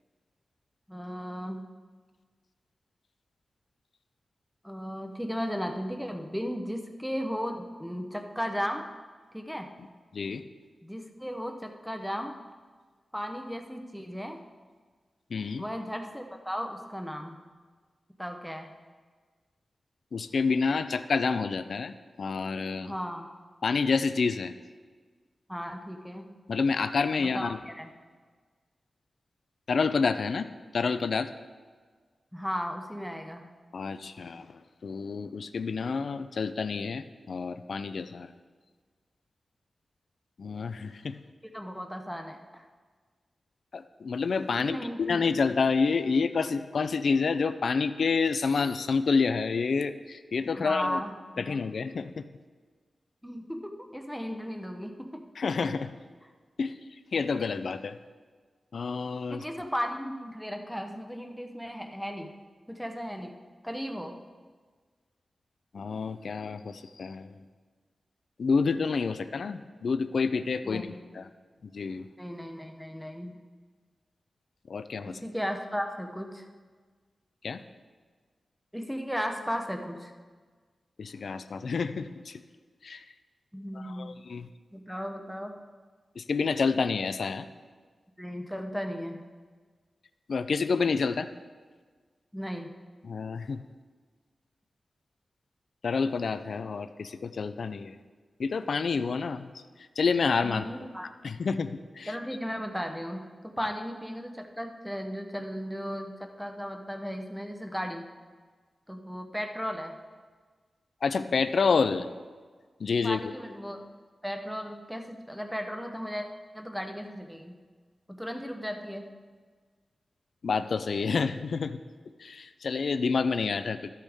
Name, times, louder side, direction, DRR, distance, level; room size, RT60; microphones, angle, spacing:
voice 1, 0.9-1.6 4.6-8.9 9.3-9.7 10.8-12.3 13.1-14.4 15.6-17.4 18.2-18.7 22.8-23.3 25.5-26.3 27.2-27.9 32.3-33.5 41.5-42.6 44.6-45.4 50.5-51.6 53.2-55.2 59.3-62.3 62.7-63.4 63.6-64.2 70.6-71.0 72.2-73.4 75.1-76.4 78.7-80.1 83.5-84.2 84.7-85.6 88.2-89.2 92.3-92.7 100.4-101.1 102.1-108.0 108.9-109.9 113.0-113.8 114.2-116.3 116.5-117.6 118.2-119.1, equal, ahead, 4 dB, 0.9 m, -35 dB
voice 2, 15.3-15.7 20.1-22.9 23.6-24.5 26.5-27.6 29.7-30.5 30.7-31.3 33.7-38.3 40.4-41.2 43.7-51.0 51.4-52.2 55.4-55.9 56.6-56.7 57.1-58.0 58.7-59.4 65.7-67.4 68.4-70.9 71.1-71.3 71.6-72.0 74.7-75.2 77.4-77.6 81.0-82.4 82.8-83.0 83.8-84.5 86.2-87.5 90.3-91.3 93.0-93.6 95.8-98.0 98.4-99.5 100.0-100.6 101.2-102.2 111.0-112.1 112.8-113.2 120.4-121.8 122.2-123.9, left 5 dB, 70° left, 12 dB, 0.5 m, -28 dB
13.0 x 8.3 x 3.6 m, 1.5 s
wide cardioid pair, 115°, 0 cm